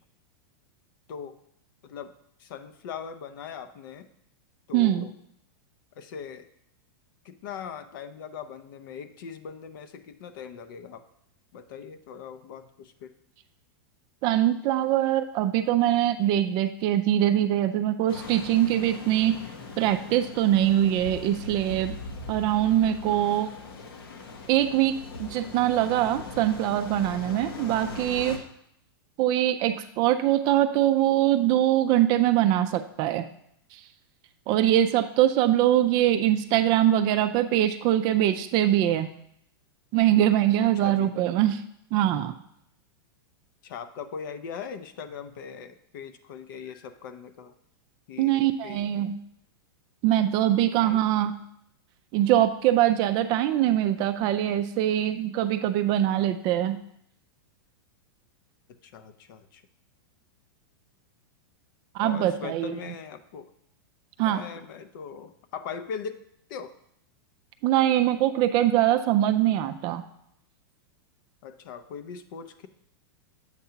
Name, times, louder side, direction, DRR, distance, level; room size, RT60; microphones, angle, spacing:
voice 1, 1.8-2.1 2.4-4.1 4.7-5.1 5.9-6.5 7.2-11.1 11.5-13.1 40.8-41.1 43.6-47.5 48.1-48.9 50.8-51.0 58.8-59.6 62.0-63.5 64.2-66.2 66.5-66.7 71.4-72.7, left 7 dB, 60° left, 10 dB, 0.6 m, -40 dB
voice 2, 4.7-5.1 14.2-19.4 19.8-22.0 22.3-23.5 24.5-28.4 29.2-33.3 33.7-33.8 34.5-39.1 39.9-41.6 41.9-42.4 48.2-49.2 50.0-51.3 52.1-56.8 61.9-62.7 64.2-64.4 67.6-70.0, right 12 dB, 35° right, 9 dB, 0.3 m, -23 dB
sound 1, 18.1-28.4, left 3 dB, 80° left, 1.0 m, -40 dB
8.0 x 2.8 x 5.7 m, 0.73 s
hypercardioid pair, 135°, 12 cm